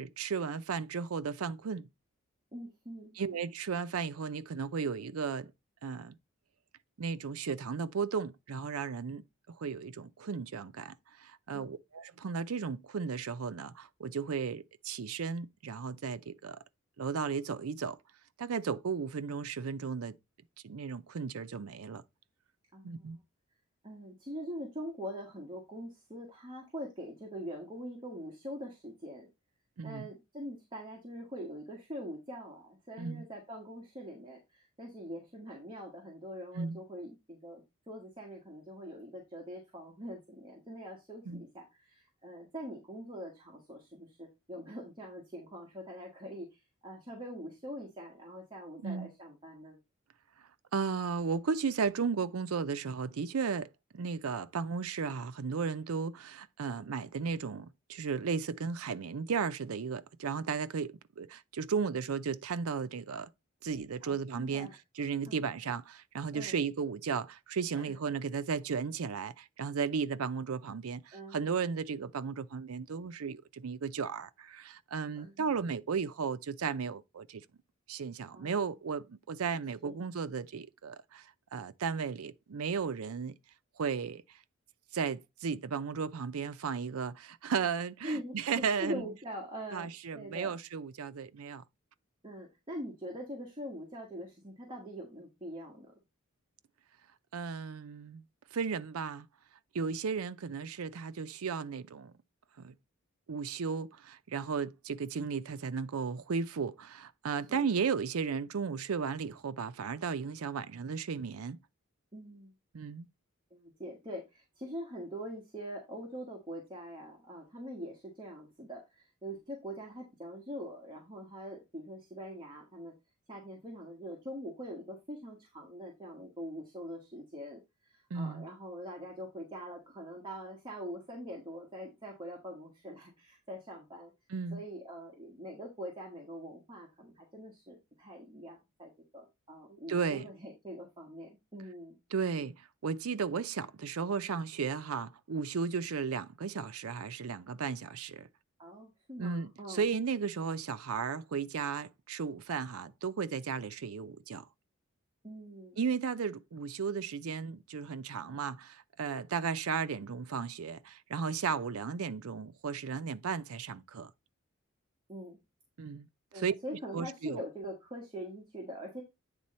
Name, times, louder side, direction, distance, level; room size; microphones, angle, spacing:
voice 1, 0.0-1.9 3.2-5.5 5.8-6.2 7.0-9.2 9.5-16.6 17.0-18.0 18.4-20.2 20.6-22.0 22.8-23.2 29.8-30.1 33.0-33.2 36.5-36.8 41.3-41.4 48.8-49.1 50.7-63.3 63.6-77.5 77.9-83.4 83.8-84.2 84.9-89.0 89.7-91.6 97.3-98.2 98.5-99.3 99.7-102.1 102.6-102.8 103.3-111.6 112.7-113.1 128.1-128.5 134.3-134.6 139.9-140.3 142.1-148.3 149.2-154.5 155.8-164.1 165.8-166.1 166.3-166.5 166.9-167.5, right 5 dB, 85° right, 0.5 m, -35 dB
voice 2, 2.5-3.2 22.7-23.2 23.8-29.3 29.8-49.8 64.0-64.8 65.3-65.5 66.3-66.5 67.7-67.9 71.1-71.5 75.2-75.5 78.3-78.6 79.8-80.0 88.0-90.5 92.2-95.9 107.5-107.7 112.1-112.5 113.5-122.9 123.3-134.1 134.5-142.0 148.6-149.9 155.2-155.8 165.1-165.4 166.3-169.0, equal, 20° right, 1.5 m, -43 dB
8.9 x 3.8 x 4.2 m
head